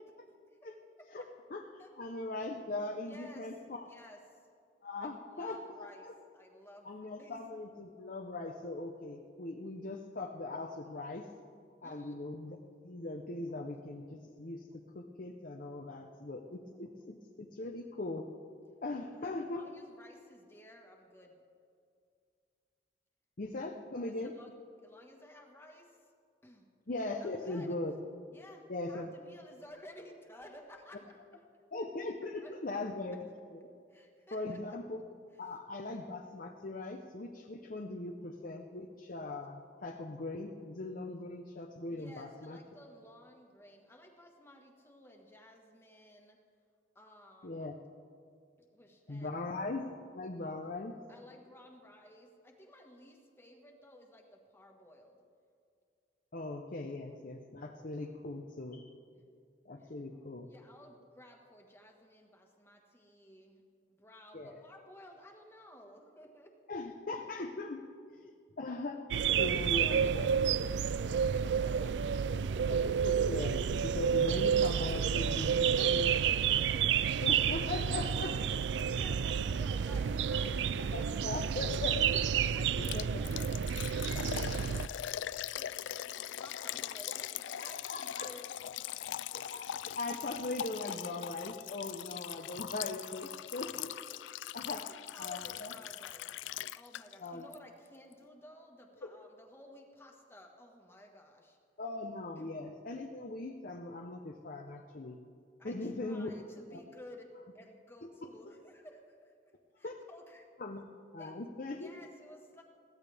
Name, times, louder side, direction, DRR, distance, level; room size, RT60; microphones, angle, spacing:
voice 1, 0.6-1.2 1.8-1.9 3.1-3.5 3.8-4.4 4.8-6.1 6.3-7.4 11.8-12.2 19.1-21.4 23.6-23.7 24.2-24.6 24.8-26.0 26.4-26.6 27.2-27.7 28.3-31.4 32.4-32.5 33.9-34.6 35.3-35.5 41.9-46.4 46.9-47.7 48.6-49.4 50.3-50.5 51.1-55.3 59.8-63.6 63.9-66.5 69.4-72.5 75.5-76.8 77.9-81.0 82.3-85.2 85.5-88.4 88.9-89.0 89.4-89.7 94.7-96.4 96.7-101.6 102.4-102.5 105.6-109.3 109.8-110.5 111.2-112.6, left 1 dB, 15° left, 2 dB, 1.6 m, -55 dB
voice 2, 1.1-1.7 2.0-3.8 4.8-6.1 6.8-11.3 11.8-12.6 12.8-18.3 18.8-19.6 23.4-24.3 26.9-27.9 28.7-29.1 31.7-33.7 34.3-35.0 35.4-42.6 47.4-47.7 49.1-49.8 50.1-50.9 56.3-58.8 59.6-60.5 64.3-64.6 66.7-67.8 68.2-68.3 68.6-69.1 69.4-70.2 72.7-76.3 77.2-78.6 80.4-82.2 82.8-83.2 87.6-88.3 89.3-94.2 94.5-94.9 95.2-95.7 97.2-97.5 99.0-99.1 101.8-105.2 105.6-106.3 106.7-106.8 108.0-108.1 109.8-110.0 110.6-110.9 111.1-111.9, left 2 dB, 50° left, 2 dB, 0.8 m, -40 dB
sound 1, 69.1-84.9, right 7 dB, 70° right, 0.4 m, -30 dB
Liquid, 82.8-97.3 97.5-97.6 98.1-98.2, left 12 dB, 85° left, 0.3 m, -41 dB
22.0 x 16.0 x 3.5 m, 2.3 s
head